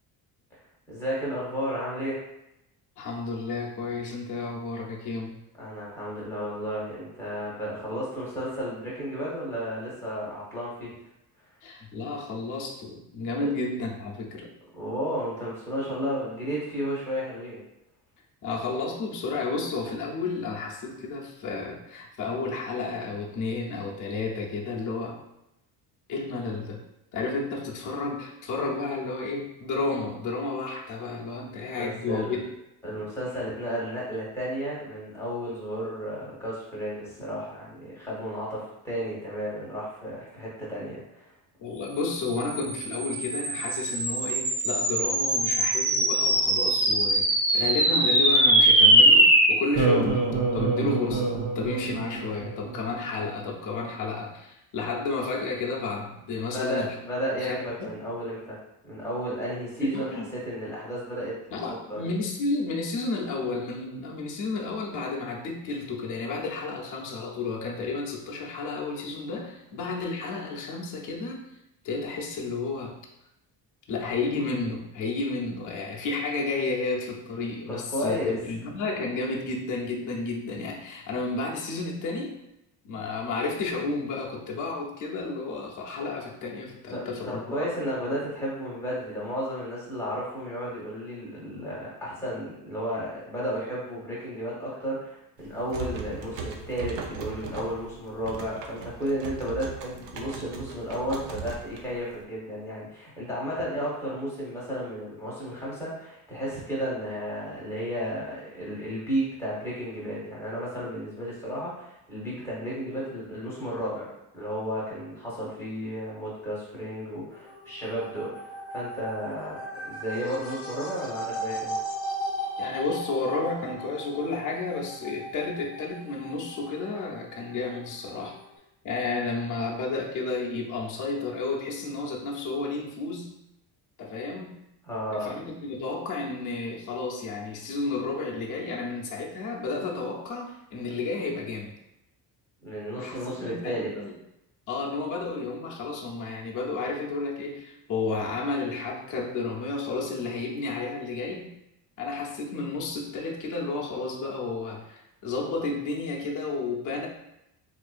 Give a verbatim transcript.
ازيك؟ الاخبار؟ عامل ايه؟ الحمد لله كويس. انت ايه اخبارك يا كيمو؟ انا الحمد لله والله. انت ب- خلصت مسلسل بريكنج باد ولا لسه عطلان فيه؟ لا خلصته، جامد ل- جدا على فكرة. اوه، انت بس ما شاء الله جريت فيه هو شويه حلوين. انا خلصته بسرعة. بص، هو في الاول انا حسيت كده في في اول حلقة او اتنين او تلاتة كده، اللي هو ايه الملل ده؟ عارف انت بتتفرج بتتفرج بقى اللي هو ايه، دراما دراما بحتة بقى، اللي هو انت قاعد بس جوه ال- بيت. المسلسل اتنقل نقله تانية من اول ظهور آه، جاس فرينج. الصراحه يعني خد منعطف تاني تماما، راح في في حته تانية. والله بص، هو انا كنت في الاول كده حاسس ان هو ايه، لا دراما ومش هحبه بقى وخلاص، وغالبا غالبا انا مش هكمله، وكل شويه اقول طب اديله فرصه، طب يمشي معاه شويه، طب كمان حلقه، طب كمان حلقه، لحد ما فجاه كده بعد مثلا بدأ الحلقه بدأ يعجبك الخامسه. من اول امتى؟ من اول انهي سيزون حسيت ان الاحداث بدأت لا، تتوتر؟ من السيزون من السيزون الاول من من السيزون الاول بعد ما عديت تلته كده، يعني بعد الحلقه الخامسه على طول. هو كان تقريبا ستاشر حلقه اول سيزون ده. بعد الحلقه الخامسه كده ابتديت احس اللي هو لا، هيجي منه هيجي منه يعني في حاجة جاية هي في الطريق، طب بس كويس. بالنسبة كان جامد جدا جدا جدا يعني. أنا من بعد السيزون التاني ما ما عرفتش أقوم بقى، كنت بقعد كده اللي هو خ- حلقة في التانية في ط- التالتة في طب الرابعة. كويس انك بدأت تحبه من بدري. ده معظم الناس اللي اعرفهم يقعد يقولوا لي ال- ال- احسن اللي هو بدأوا يحبوا بريكنج باد اكتر من اول الموسم الثالث، يقولوا لي من اول الموسم الرابع. فانت كون ان انت بدأت تحبه في نص الموسم الاول فده هتلاقيه كيفك جدا يعني. انت عامة ايه اكتر موسم مثلا من المواسم الخمسة تحس كده ان اللي هي ال- البيك بتاع بريكنج باد؟ يعني انا مثلا بالنسبة لي الصراحة البيك بتاع بريكنج باد الموسم الرابع، اللي هو كان حصل فيه موت جاس فرينج والشباب دول. فانت زي برضو الموسم الرابع ولا عندك رأي تاني؟ يعني بص، هو الرابع كان كويس وكل حاجة، بس التالت التالت من نصه كده كان جامد الصراحة. يعني لما بدأ كده يبقى مسيطر أوي، تحس إن هو ذات نفسه هو ليه نفوذ. أنت فاهم؟ اه. فانا كنت متوقع ان خلاص يعني السيزون الرابع اللي جاي، انا من ساعتها بدات اتوقع ان اللي جاي هيبقى جامد. من نص حسيت الموسم ان الثالث. تقريبا اه ان هو بداوا هم خلاص، هم يعني بداوا، عارف انت يقول لك ايه، هو عمل الحبكه الدراميه خلاص اللي هيبني عليها اللي جاي. انا حسيت من النص التالت كده اللي هو خلاص بقى هو ظبط الدنيا كده وبنى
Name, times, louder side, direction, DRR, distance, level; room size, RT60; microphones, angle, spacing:
voice 1, 0.9-2.2 5.6-11.0 13.4-13.5 14.7-17.6 31.7-32.3 32.8-41.3 56.5-58.6 58.8-61.4 61.9-62.0 77.7-78.4 86.9-118.4 118.7-121.8 134.9-135.4 142.6-143.9, equal, 5° left, -7 dB, 0.9 m, -33 dB
voice 2, 3.0-5.4 11.6-14.5 18.4-25.2 26.1-26.8 27.1-32.5 32.9-33.0 41.6-57.0 57.4-57.9 59.8-60.3 61.5-71.5 71.8-73.0 73.9-82.4 82.8-87.7 122.6-128.4 128.8-133.3 134.0-134.6 135.1-141.8 143.0-144.1 144.7-151.5 152.0-157.1, left 3 dB, 45° left, -2 dB, 0.7 m, -32 dB
sound 1, 42.3-52.9, right 1 dB, 45° right, 0.6 m, -22 dB
sound 2, 95.4-102.2, right 5 dB, 90° right, 0.6 m, -39 dB
sound 3, 117.3-128.6, right 1 dB, 70° left, 1.0 m, -37 dB
4.2 x 2.6 x 2.4 m, 0.86 s
cardioid pair, 170°, 43 cm